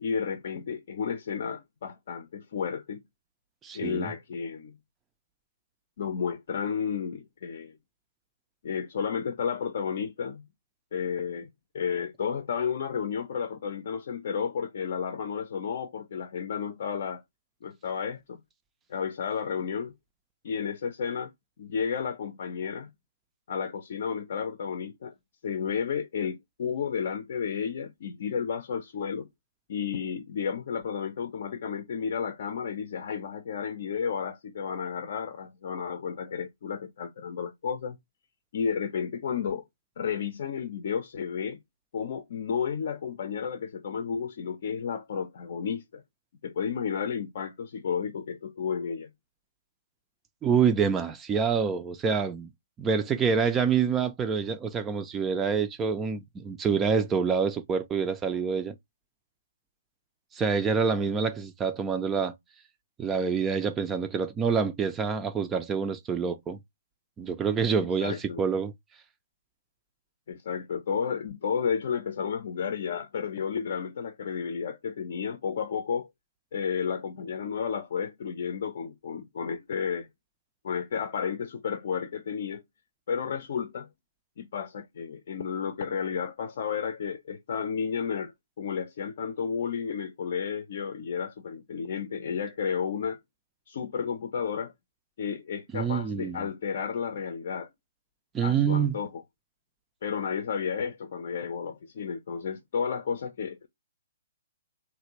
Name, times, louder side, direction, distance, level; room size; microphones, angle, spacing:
voice 1, 0.0-3.0 3.7-4.7 6.0-7.8 8.6-10.4 10.9-11.5 11.7-17.2 17.6-18.4 18.9-19.9 20.4-21.3 21.6-22.9 23.5-25.1 25.4-29.3 29.7-38.0 38.5-39.6 40.0-41.6 41.9-46.0 46.4-49.1 67.8-68.4 70.3-76.1 76.5-80.1 80.6-82.6 83.1-83.9 84.4-93.2 93.7-94.7 95.2-97.7 98.4-99.2 100.0-103.7, left 6 dB, 55° left, 0.6 m, -32 dB
voice 2, 3.6-4.1 50.4-52.5 52.8-58.7 60.3-62.3 63.0-66.6 67.2-68.7 95.7-96.5 98.3-99.0, right 6 dB, 15° right, 0.4 m, -27 dB
3.2 x 2.5 x 2.9 m
figure-of-eight pair, 135°, 0 cm